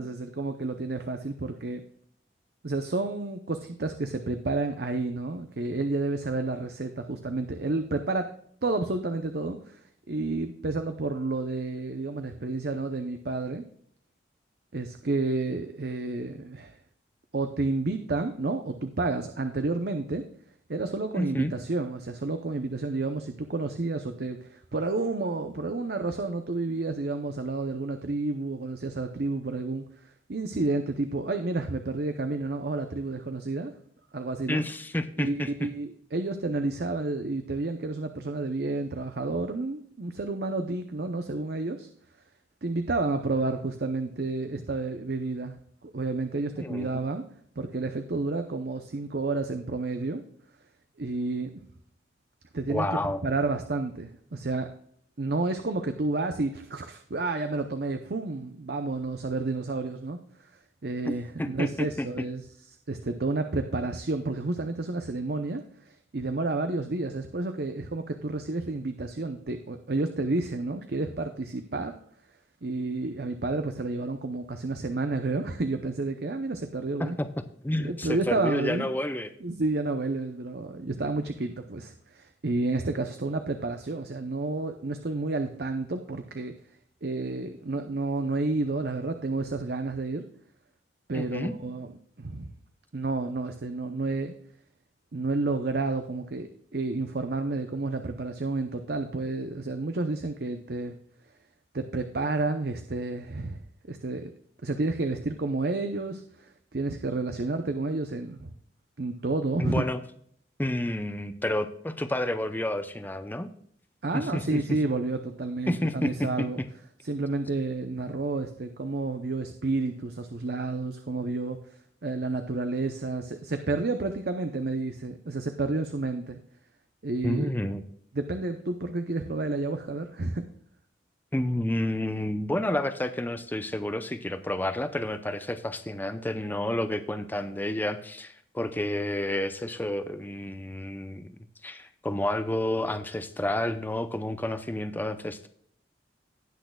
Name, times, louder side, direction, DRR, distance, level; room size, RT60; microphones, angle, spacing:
voice 1, 0.0-1.8 2.6-8.3 8.6-13.6 14.7-16.8 17.3-20.2 20.7-33.7 34.1-34.6 35.2-41.9 42.6-45.6 45.8-47.2 47.6-50.2 51.0-51.5 52.5-54.7 55.2-60.5 60.8-62.4 62.9-71.9 72.6-77.2 77.8-78.8 79.4-86.5 87.0-90.2 91.1-91.9 92.2-92.5 92.9-94.3 95.1-100.9 101.7-103.6 103.9-104.3 104.6-108.5 109.0-109.8 114.0-116.6 117.0-121.6 122.0-126.4 127.0-127.5 128.1-130.4, right 3 dB, 55° right, 7 dB, 0.7 m, -30 dB
voice 2, 21.1-21.5 34.5-35.5 46.6-46.9 52.7-53.2 61.1-61.2 61.4-62.1 77.0-77.3 77.6-79.3 91.1-91.5 109.6-110.0 110.6-113.5 114.1-114.6 115.7-116.7 127.2-127.8 131.3-141.3 141.6-145.5, left 1 dB, 10° left, 9 dB, 0.6 m, -30 dB
18.5 x 6.4 x 2.3 m, 0.64 s
head